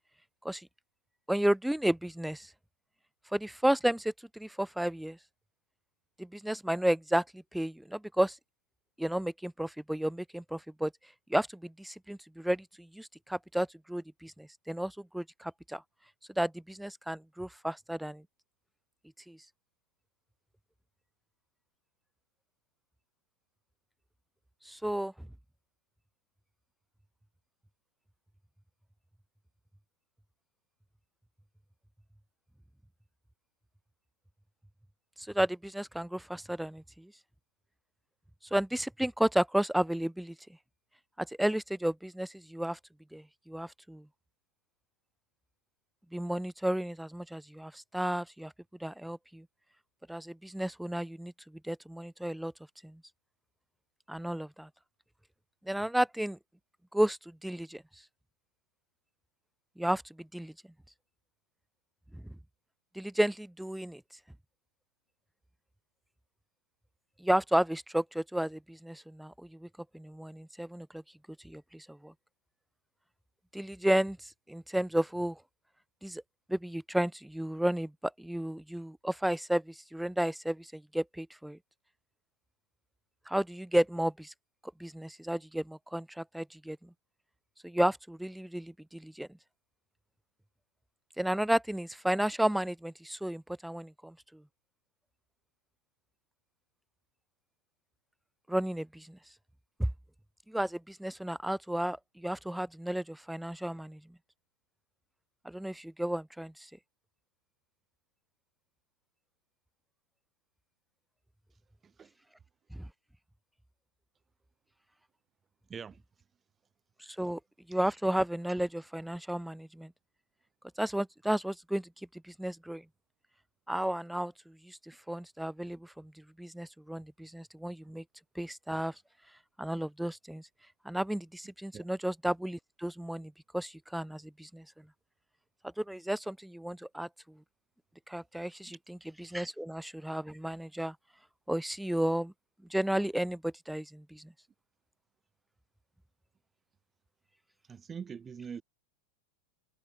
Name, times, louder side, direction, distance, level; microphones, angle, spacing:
voice 1, 1.3-2.5 3.3-5.2 6.2-8.4 9.0-10.9 11.3-15.8 16.4-18.2 19.3-19.4 24.7-25.3 35.2-37.1 38.5-40.4 41.2-42.8 43.1-44.1 46.1-48.5 48.8-49.5 50.1-52.5 52.8-53.0 54.1-54.7 55.6-56.4 56.9-57.8 59.8-60.5 62.1-62.2 63.0-64.0 67.2-69.7 69.9-71.0 71.4-72.1 73.5-75.4 76.0-76.2 76.5-81.6 83.3-84.3 84.8-86.9 87.6-89.3 91.2-94.4 98.5-99.2 99.8-99.9 100.5-104.0 105.5-106.7 112.7-112.9 117.2-117.4 117.7-119.9 120.8-121.9 122.2-122.8 123.7-126.1 126.4-128.0 128.4-128.9 129.6-130.4 130.9-134.7 135.8-137.4 138.1-141.0 141.5-142.3 142.7-144.3, right 1 dB, ahead, 1.9 m, -33 dB
voice 2, 111.8-112.2 115.7-116.0 131.7-131.9 138.7-138.8 147.6-148.6, right 6 dB, 20° right, 5.3 m, -43 dB
figure-of-eight pair, 90°, 0 cm